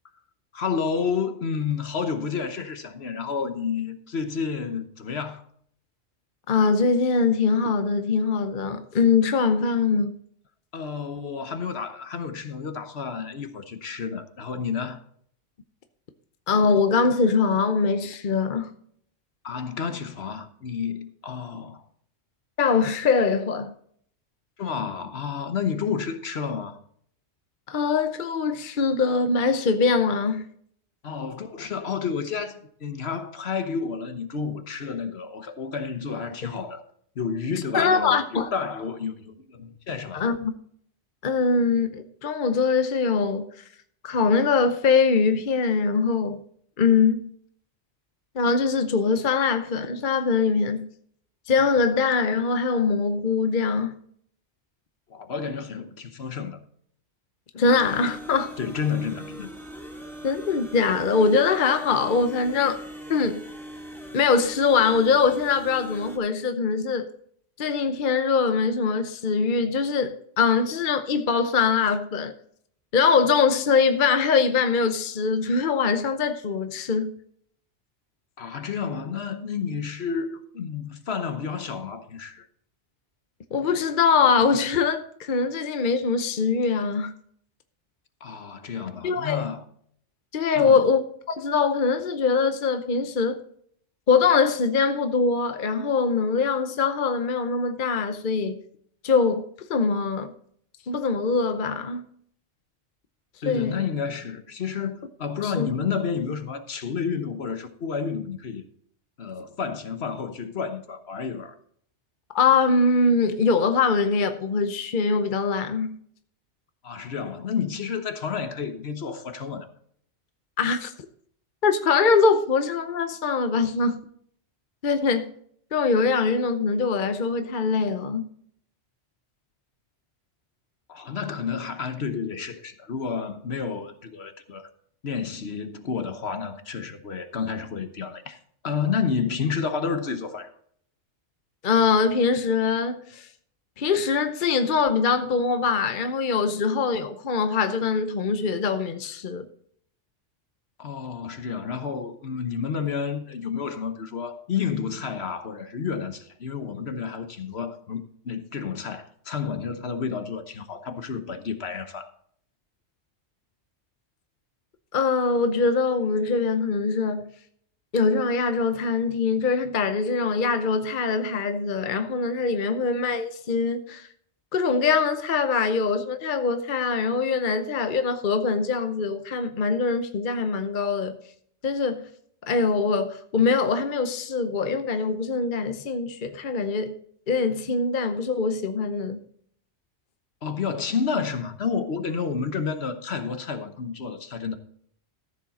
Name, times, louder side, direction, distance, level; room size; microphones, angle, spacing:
voice 1, 0.5-5.4 10.7-15.0 19.4-21.8 24.6-26.8 31.0-36.8 37.1-40.3 55.1-56.6 58.6-59.5 78.4-82.5 88.2-89.6 90.6-90.8 103.4-108.6 109.2-111.5 116.8-119.7 130.9-134.7 135.0-138.4 138.6-140.5 150.8-162.1 190.4-194.6, left 6 dB, 65° left, 1.3 m, -30 dB
voice 2, 6.5-10.2 16.5-18.7 22.6-23.7 27.7-30.5 37.7-38.5 40.1-40.5 41.2-43.7 44.0-46.4 46.8-47.3 48.3-50.9 51.5-54.0 57.5-58.5 60.2-62.8 63.1-63.4 64.1-67.1 67.6-72.3 72.9-77.2 83.5-87.1 89.0-89.5 90.3-91.0 91.3-93.4 94.1-98.6 99.0-100.3 100.9-102.1 103.4-103.8 105.4-105.7 112.3-116.0 120.6-120.9 121.6-124.0 124.8-125.3 125.7-128.3 141.6-143.3 143.8-149.5 164.9-167.3 167.9-174.1 174.5-181.2 181.6-182.1 182.5-186.9 187.3-189.2, left 5 dB, 50° left, 0.9 m, -23 dB
sound 1, 57.6-66.2, right 1 dB, ahead, 2.0 m, -41 dB
14.0 x 7.3 x 4.2 m
omnidirectional pair, 1.2 m